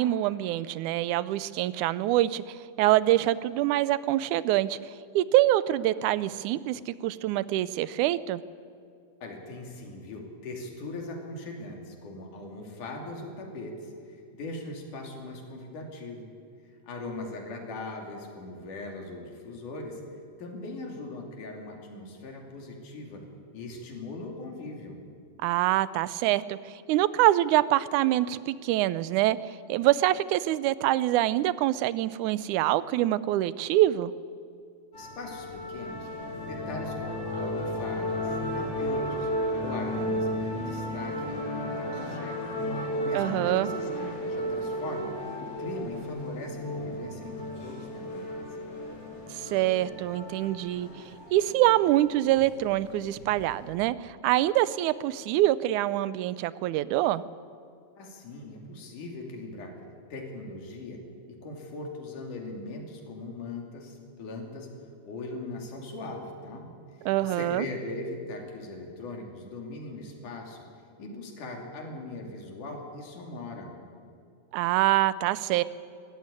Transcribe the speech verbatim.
o ambiente, né? E a luz quente à noite, ela deixa tudo mais aconchegante. E tem outro detalhe simples que costuma ter esse efeito? Olha, tem sim, viu? Texturas aconchegantes, como almofadas ou tapetes, deixam o espaço mais convidativo. Aromas agradáveis, como velas ou difusores, também ajudam a criar uma atmosfera positiva e estimulam o convívio. Ah, tá certo. E no caso de apartamentos pequenos, né? eh, Você acha que esses detalhes ainda conseguem influenciar o clima coletivo? Em espaços pequenos, detalhes como almofadas, tapetes ou aromas destacam o oxigênio. Mesmo Aham. mudanças simples já transformam o clima e favorecem a convivência entre todos na casa. Certo, entendi. E se há muitos eletrônicos espalhados, né? Ainda assim é possível criar um ambiente acolhedor? Assim, é possível equilibrar tecnologia e conforto usando elementos como mantas, plantas ou iluminação suave, tá? O Aham. segredo é evitar que os eletrônicos dominem o espaço e buscar harmonia visual e sonora. Ah, tá certo.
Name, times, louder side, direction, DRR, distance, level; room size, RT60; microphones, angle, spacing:
voice 1, 0.0-8.4 25.4-34.1 43.1-43.7 49.3-50.9 51.3-57.2 67.1-67.7 74.5-75.6, right 14 dB, 85° right, 17 dB, 2.1 m, -25 dB
voice 2, 9.2-16.3 16.6-20.0 20.4-23.2 23.5-25.0 35.0-36.1 36.4-39.3 39.6-42.5 43.0-45.1 45.4-48.5 58.0-59.7 60.1-61.0 61.3-64.7 65.1-70.6 71.0-73.7, left 2 dB, 85° left, 2 dB, 4.1 m, -40 dB
sound 1, 34.9-53.7, equal, 45° left, 3.8 m, -34 dB
21.5 x 14.0 x 9.7 m, 2.4 s
omnidirectional pair, 3.5 m